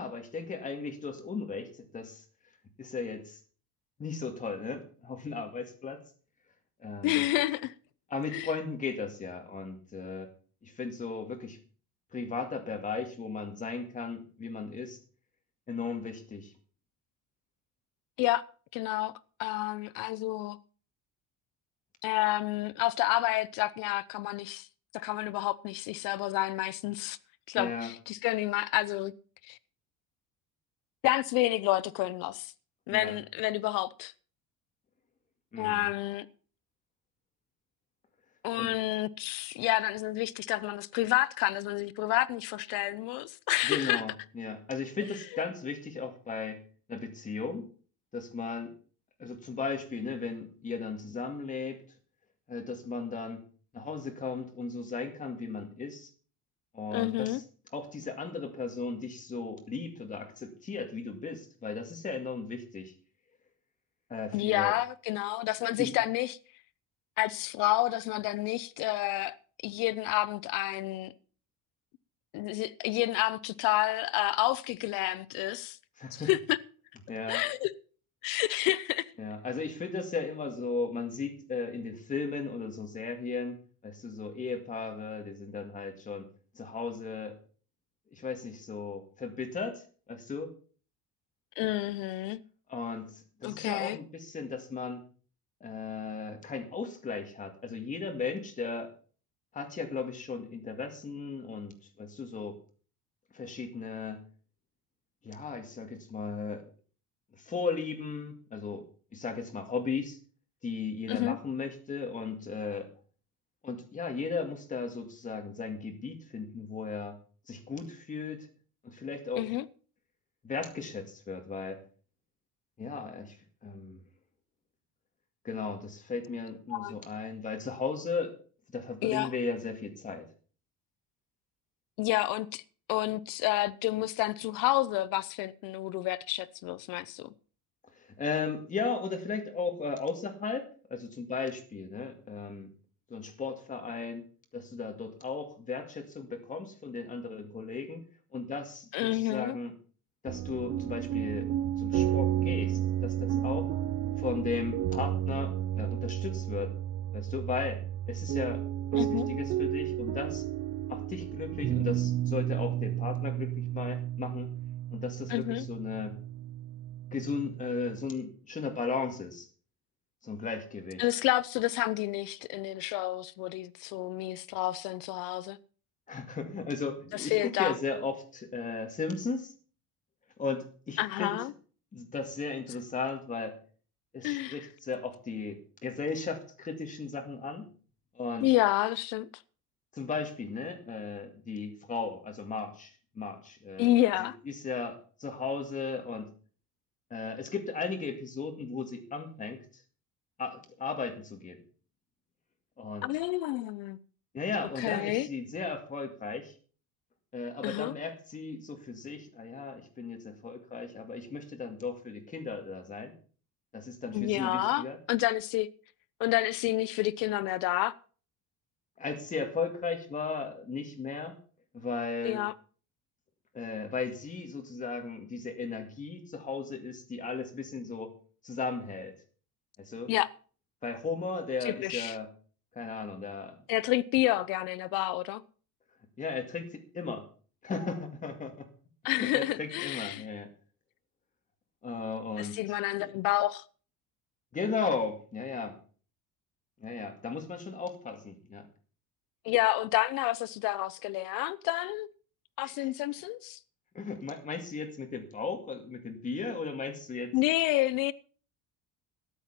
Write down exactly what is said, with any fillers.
aber ich denke eigentlich, du hast Unrecht. Das ist ja jetzt nicht so toll, ne? Auf dem Arbeitsplatz. Ähm, aber mit Freunden geht das ja. Und äh, ich finde so wirklich privater Bereich, wo man sein kann, wie man ist, enorm wichtig. Ja, genau. Ähm, also ähm, auf der Arbeit sagt ja, kann man nicht, da kann man überhaupt nicht sich selber sein meistens. Ich glaube, Ja, das können die, mei- also ganz wenig Leute können das, ja. wenn, wenn überhaupt. Mhm. Ähm, Und und ja, dann ist es wichtig, dass man das privat kann, dass man sich privat nicht verstellen muss. genau, ja. Also ich finde das ganz wichtig auch bei einer Beziehung, dass man, also zum Beispiel, ne, wenn ihr dann zusammenlebt, äh, dass man dann nach Hause kommt und so sein kann, wie man ist. Und Mhm. dass auch diese andere Person dich so liebt oder akzeptiert, wie du bist, weil das ist ja enorm wichtig äh, für Ja, genau, dass man sich dann die, nicht als Frau, dass man dann nicht äh, jeden Abend ein si- jeden Abend total äh, aufgeglammt ist. ja. Ja, also ich finde das ja immer so, man sieht äh, in den Filmen oder so Serien, weißt du, so Ehepaare, die sind dann halt schon zu Hause, ich weiß nicht, so verbittert, weißt du? Mhm. Und das ist ja auch Okay. ein bisschen, dass man äh, keinen Ausgleich hat. Also jeder Mensch, der hat ja, glaube ich, schon Interessen und, weißt du, so verschiedene, ja, ich sage jetzt mal, Vorlieben, also ich sage jetzt mal Hobbys, die jeder Mhm. machen möchte und, äh, und ja, jeder muss da sozusagen sein Gebiet finden, wo er sich gut fühlt und vielleicht auch Mhm. wertgeschätzt wird, weil ja, ich, ähm, genau, das fällt mir nur so ein, weil zu Hause, da verbringen Ja. wir ja sehr viel Zeit. Ja, und und, äh, du musst dann zu Hause was finden, wo du wertgeschätzt wirst, meinst du? Ähm, ja, oder vielleicht auch, äh, außerhalb, also zum Beispiel, ne, ähm, so 'n Sportverein, dass du da dort auch Wertschätzung bekommst von den anderen Kollegen und das Mhm. sozusagen, dass du zum Beispiel zum Sport gehst, dass das auch von dem Partner, äh, unterstützt wird, weißt du? Weil es ist ja was Mhm. Wichtiges für dich und das macht dich glücklich und das sollte auch den Partner glücklich mei machen und dass das wirklich Mhm. so 'ne gesund äh, so 'n schöner Balance ist, so 'n Und Gleichgewicht. das glaubst du, das haben die nicht in den Shows, wo die so mies drauf sind zu Hause? Also, Das ich fehlt gucke ja da. sehr oft, äh, Simpsons und ich finde Aha. das sehr interessant, weil es spricht sehr oft die gesellschaftskritischen Sachen an und Ja, das stimmt. zum Beispiel, ne, äh, die Frau, also Marge Marge, äh, sie Ja. ist ja zu Hause und Äh, es gibt einige Episoden, wo sie anfängt, a arbeiten zu gehen. Und Ah, ja, ja, und dann ist okay. sie sehr erfolgreich, äh, aber dann Aha. merkt sie so für sich: „Ah ja, ich bin jetzt erfolgreich, aber ich möchte dann doch für die Kinder da sein.“ Das ist dann für sie Ja, wichtiger. und dann ist sie und dann ist sie nicht für die Kinder mehr da? Als sie erfolgreich war, nicht mehr, weil Ja. äh, weil sie sozusagen diese Energie zu Hause ist, die alles bisschen so zusammenhält. Weißt du? Ja, Bei Homer, der ist typisch. ja, keine Ahnung, der Er trinkt Bier gerne in der Bar, oder? ja, er trinkt sie immer. Er trinkt immer, ja, ja. Äh, Das sieht und man an seinem Bauch. genau, ja, ja. Ja, ja, da muss man schon aufpassen, ja. Ja, und dann, was hast du daraus gelernt dann aus den Simpsons? Mei meinst du jetzt mit dem Bauch und mit dem Bier oder meinst du jetzt Ne, ne,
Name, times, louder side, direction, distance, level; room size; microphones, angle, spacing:
voice 1, 0.0-2.2 2.8-3.4 4.0-6.0 6.8-7.2 8.1-10.3 10.6-11.6 12.1-15.0 15.7-16.5 27.6-27.9 32.9-33.1 35.5-35.9 38.5-38.7 43.6-46.6 46.9-47.7 48.1-48.7 49.2-51.8 52.5-53.5 53.7-56.1 56.7-57.4 57.7-62.9 64.1-64.8 65.8-65.9 76.0-76.3 77.1-77.4 79.2-83.6 83.8-86.3 86.5-87.4 88.1-90.5 92.7-95.0 95.6-98.9 99.5-101.7 102.0-102.6 103.3-104.2 105.2-106.6 107.4-108.9 109.1-110.2 110.6-112.9 113.6-117.1 117.5-118.5 118.8-119.5 120.4-121.8 122.8-123.4 123.6-124.0 125.4-128.3 128.7-130.3 138.0-142.7 143.1-144.2 144.5-148.0 148.3-149.8 150.2-151.5 151.8-153.7 154.2-156.7 157.1-157.8 158.1-158.6 158.9-160.5 160.9-164.5 164.9-166.1 167.1-169.5 170.2-171.0 176.1-179.5 180.4-181.3 181.9-183.6 184.1-187.7 188.1-188.5 189.9-193.9 194.5-196.3 197.1-199.8 200.4-201.6 202.8-203.1 204.3-206.5 207.3-213.1 213.7-215.0 219.0-221.3 221.7-222.4 223.5-228.2 228.4-229.1 229.8-230.1 230.8-232.3 232.8-233.6 236.2-237.3 237.6-238.7 239.2-240.5 241.8-242.6 244.5-245.7 246.8-248.7 252.6-252.9 253.9-257.3, left 5 dB, 25° left, 2.1 m, -36 dB
voice 2, 7.0-7.7 8.3-8.5 18.2-18.4 18.7-19.1 19.4-20.6 22.0-24.7 24.9-27.2 27.5-29.1 29.4-29.6 31.0-32.5 32.9-34.1 35.6-36.3 38.4-44.0 45.3-45.4 56.9-57.4 64.3-66.4 67.2-69.4 69.6-71.1 72.3-75.8 76.1-76.6 77.3-77.7 78.2-79.1 91.6-92.4 93.4-94.0 111.1-111.4 119.4-119.7 126.7-127.0 129.0-129.3 132.0-132.6 132.9-137.3 148.9-149.6 159.0-159.3 165.3-165.7 171.0-175.6 177.1-177.8 181.0-181.5 184.2-184.6 188.4-189.3 193.8-194.4 203.0-204.0 204.8-205.3 207.6-207.9 214.1-215.7 216.2-217.9 222.2-222.5 230.1-230.3 231.6-232.2 233.7-235.4 239.0-240.2 242.4-243.6 249.4-252.1 252.6-253.6 257.3-258.1, left 18 dB, 75° left, 0.7 m, -29 dB
Light Piano Noodling in B, 150.3-168.1, right 12 dB, 50° right, 0.8 m, -32 dB
13.5 x 9.1 x 5.8 m
cardioid pair, 160°, 33 cm